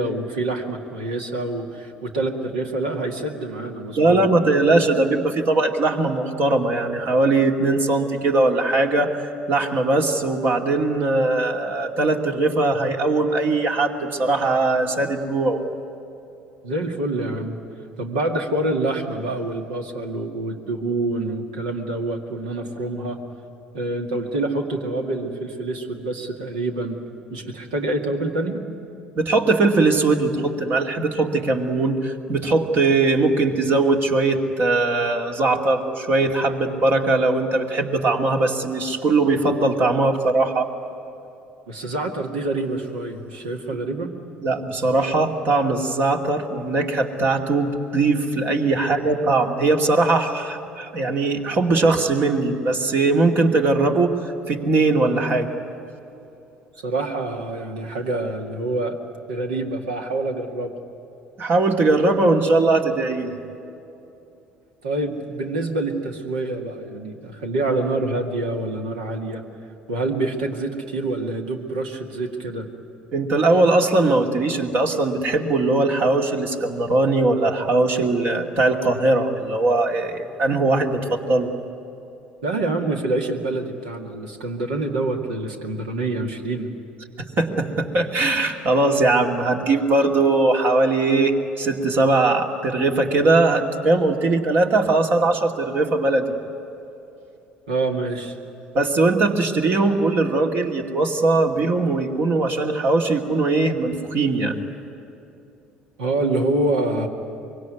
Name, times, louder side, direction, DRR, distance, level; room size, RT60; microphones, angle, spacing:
voice 1, 0.0-4.2 16.6-17.6 18.0-23.2 23.7-27.0 27.3-28.6 41.7-44.1 56.8-58.9 59.3-60.7 64.8-69.4 69.9-72.7 82.4-86.7 97.7-98.4 106.0-107.1, right 2 dB, 75° right, 3 dB, 2.2 m, -26 dB
voice 2, 4.0-15.6 29.2-40.7 44.4-54.1 54.5-55.5 61.4-63.4 73.1-81.5 87.4-96.3 98.7-104.6, right 2 dB, 50° right, 2 dB, 2.4 m, -20 dB
24.5 x 23.0 x 9.6 m, 2.8 s
figure-of-eight pair, 60°, 4 cm